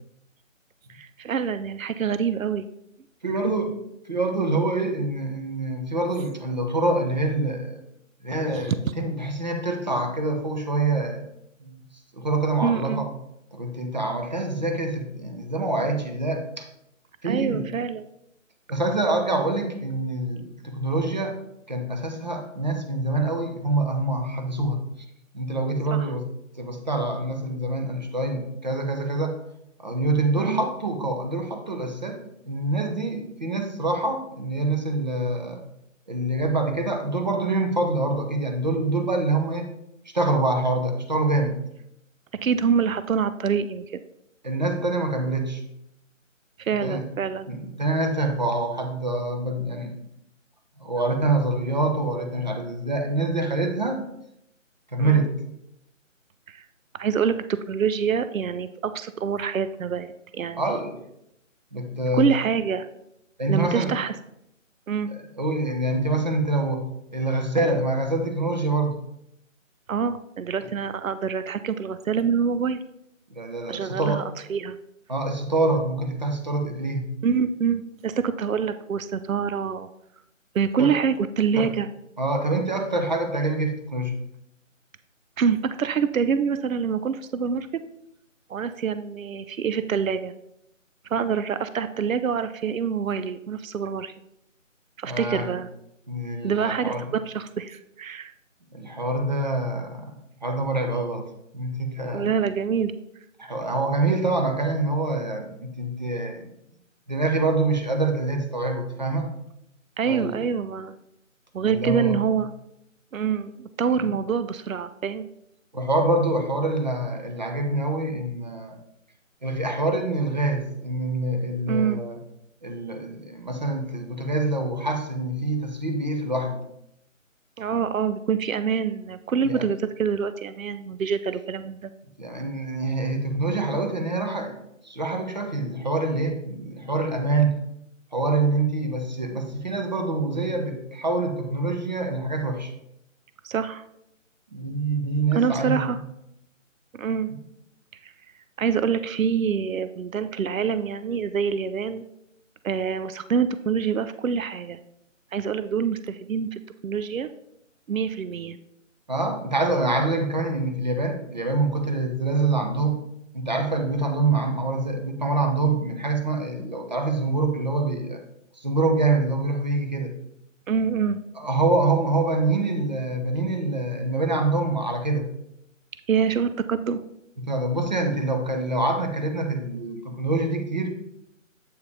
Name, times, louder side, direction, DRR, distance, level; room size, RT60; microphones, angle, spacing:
voice 1, 0.9-2.6 3.4-3.5 12.6-13.1 17.2-18.0 25.9-26.1 30.4-30.6 42.3-44.0 46.6-47.5 55.0-55.3 56.5-56.6 56.9-60.8 62.1-62.9 63.5-64.1 64.9-65.1 69.9-72.8 73.7-74.2 74.5-74.8 77.2-79.9 80.5-81.9 85.4-87.7 88.5-90.3 91.1-94.1 95.0-95.7 96.4-98.3 102.1-102.9 110.0-110.9 111.5-112.5 113.1-115.3 121.7-122.0 127.6-131.9 143.4-143.8 145.3-146.0 146.9-147.3 148.0-148.1 148.6-152.0 152.6-154.8 155.3-157.3 157.9-158.6 170.7-171.2 176.1-177.0, right 6 dB, 80° right, 12 dB, 0.6 m, -26 dB
voice 2, 3.2-3.7 4.1-7.8 8.2-11.2 11.6-11.8 12.1-13.1 13.5-16.7 17.2-17.7 18.7-21.4 21.7-24.8 25.3-26.3 26.6-29.4 29.8-32.2 32.5-35.6 36.1-39.7 40.0-41.6 44.4-45.6 46.8-47.1 47.5-49.9 50.8-54.0 54.9-55.3 60.5-61.0 61.7-62.3 63.4-64.0 65.4-66.9 67.1-69.0 73.3-74.2 75.1-77.1 80.8-81.0 81.6-81.7 82.2-84.2 95.0-95.6 96.1-97.1 98.7-100.2 100.4-101.2 101.5-102.3 103.4-106.4 107.1-109.3 110.1-110.4 111.7-112.2 113.9-114.1 115.7-118.8 119.4-122.2 122.6-126.6 129.4-129.6 132.2-134.6 134.8-137.6 138.1-142.7 144.5-146.0 159.1-163.0 163.3-168.2 168.6-170.1 171.4-175.3 177.4-180.9, right 2 dB, 35° right, 4 dB, 0.8 m, -25 dB
8.4 x 4.5 x 3.5 m, 0.80 s
figure-of-eight pair, 165°, 40 cm